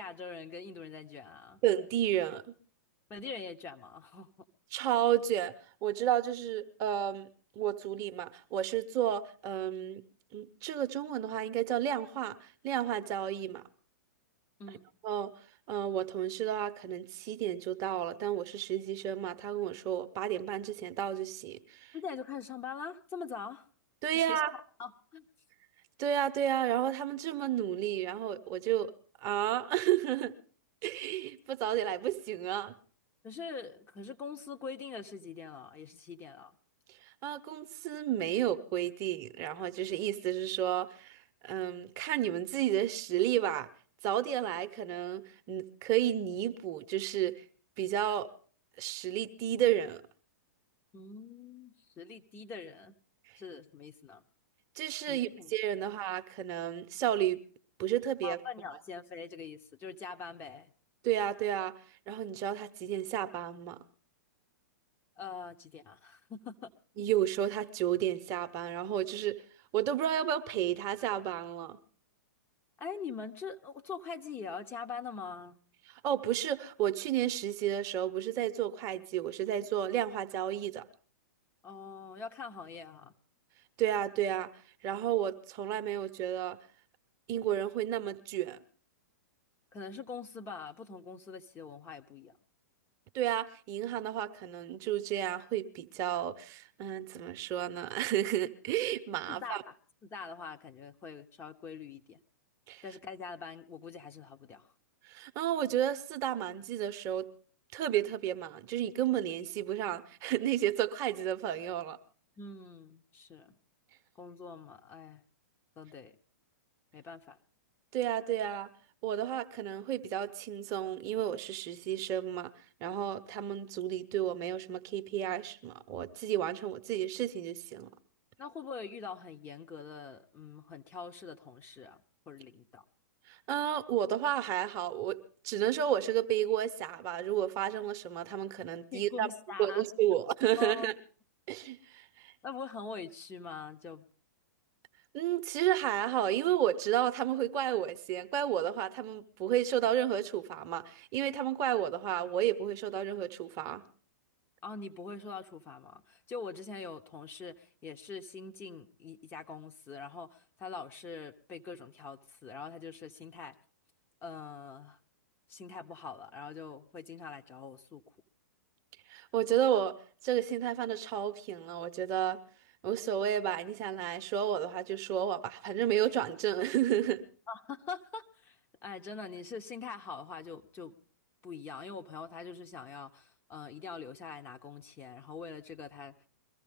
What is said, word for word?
亚洲人跟印度人在卷啊？本地人，本地人也卷吗？超卷。我知道，就是嗯，我组里嘛，我是做嗯嗯，这个中文的话应该叫量化量化交易嘛。嗯哦，嗯，我同事的话可能七点就到了，但我是实习生嘛，他跟我说我八点半之前到就行。几点就开始上班了？这么早？对呀，学校？对呀，对呀，然后他们这么努力，然后我就啊，不早点来不行啊。可是可是公司规定的是几点了？也是七点了。啊，公司没有规定，然后就是意思是说，嗯，看你们自己的实力吧，早点来可能嗯可以弥补，就是比较实力低的人。嗯，实力低的人是什么意思呢？就是有些人的话，可能效率不是特别高。笨鸟先飞这个意思，就是加班呗。对呀，对呀，然后你知道他几点下班吗？呃，几点啊？有时候他九点下班，然后就是我都不知道要不要陪他下班了。哎，你们这做会计也要加班的吗？哦，不是，我去年实习的时候不是在做会计，我是在做量化交易的。哦，要看行业哈。对啊，对啊，然后我从来没有觉得英国人会那么卷。可能是公司吧，不同公司的企业文化也不一样。对啊，银行的话可能就这样会比较，嗯，怎么说呢，麻烦。四大吧，四大的话感觉会稍微规律一点，但是该加的班我估计还是逃不掉。嗯，我觉得四大忙季的时候特别特别忙，就是你根本联系不上那些做会计的朋友了。嗯，是工作嘛，哎，都得没办法。对呀，对呀，我的话可能会比较轻松，因为我是实习生嘛，然后他们组里对我没有什么 K P I 什么，我自己完成我自己的事情就行了。那会不会遇到很严格的，嗯，很挑事的同事啊，或者领导？嗯，我的话还好，我只能说我是个背锅侠吧。如果发生了什么，他们可能第一个上来说的是我。哦，那不会很委屈吗？就嗯，其实还好，因为我知道他们会怪我先，怪我的话，他们不会受到任何处罚嘛。因为他们怪我的话，我也不会受到任何处罚。哦，你不会受到处罚吗？就我之前有同事也是新进一一家公司，然后他老是被各种挑刺，然后他就是心态，呃，心态不好了，然后就会经常来找我诉苦。我觉得我这个心态放的超平了，我觉得无所谓吧。你想来说我的话就说我吧，反正没有转正。哎，真的，你是心态好的话就就不一样，因为我朋友他就是想要，呃，一定要留下来拿工签，然后为了这个他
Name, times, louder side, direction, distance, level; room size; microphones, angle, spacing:
voice 1, 0.0-1.6 3.1-4.3 14.6-14.9 21.9-23.7 24.1-24.5 24.8-25.2 33.2-36.5 50.9-52.9 53.4-54.2 55.1-55.9 58.2-60.7 65.2-66.7 72.8-75.6 81.6-83.1 89.7-92.3 99.3-99.8 100.0-102.2 102.8-104.7 112.4-113.6 114.2-115.2 115.8-116.2 116.9-117.4 128.4-132.8 138.9-139.9 140.6-140.9 142.4-144.1 154.6-163.5 164.2-165.0 165.5-168.0 177.5-178.6 178.8-180.9 181.4-186.1, left 5 dB, 25° left, 1.0 m, -44 dB
voice 2, 1.6-2.5 4.7-5.5 5.8-7.3 7.6-10.0 10.3-13.6 15.0-15.3 15.7-21.9 24.0-24.5 26.0-28.9 29.2-30.3 30.8-32.7 37.2-43.7 44.0-47.4 47.8-48.3 48.8-50.0 54.8-57.4 57.8-58.4 61.0-61.7 62.1-63.8 67.0-69.4 69.7-71.8 76.0-80.8 83.8-84.5 84.8-86.6 87.3-88.6 93.1-99.6 102.7-102.8 105.1-107.3 107.7-112.0 117.9-118.7 119.0-122.5 122.8-127.9 133.3-135.2 135.4-139.3 139.6-140.9 141.5-142.3 145.1-153.8 169.1-169.9 170.2-172.4 172.8-177.2, right 11 dB, 35° right, 0.9 m, -32 dB
22.5 x 14.5 x 3.6 m
figure-of-eight pair, 110°, 10 cm